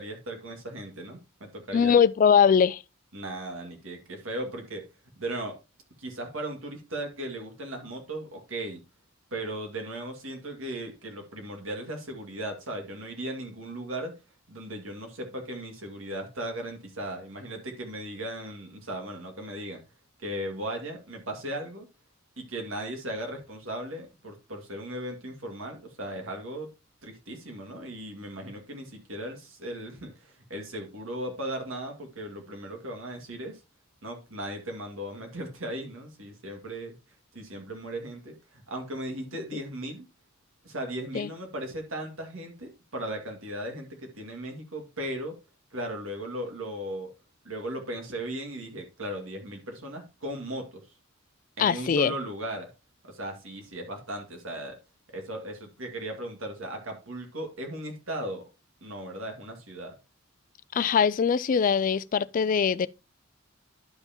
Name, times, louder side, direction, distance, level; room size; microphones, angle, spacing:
voice 1, 0.0-1.9 3.1-4.8 5.2-5.6 6.0-8.8 9.3-14.1 14.5-19.8 20.2-21.9 22.4-26.7 27.0-33.6 34.0-37.0 37.3-40.0 40.6-45.4 45.7-47.1 47.4-50.8 51.6-52.7 53.0-54.8 55.1-58.4 58.8-59.9, right 1 dB, 70° right, 2.1 m, -37 dB
voice 2, 1.7-2.8 41.1-41.3 51.6-52.1 60.7-62.9, left 7 dB, 40° left, 0.3 m, -22 dB
11.5 x 5.6 x 2.9 m
head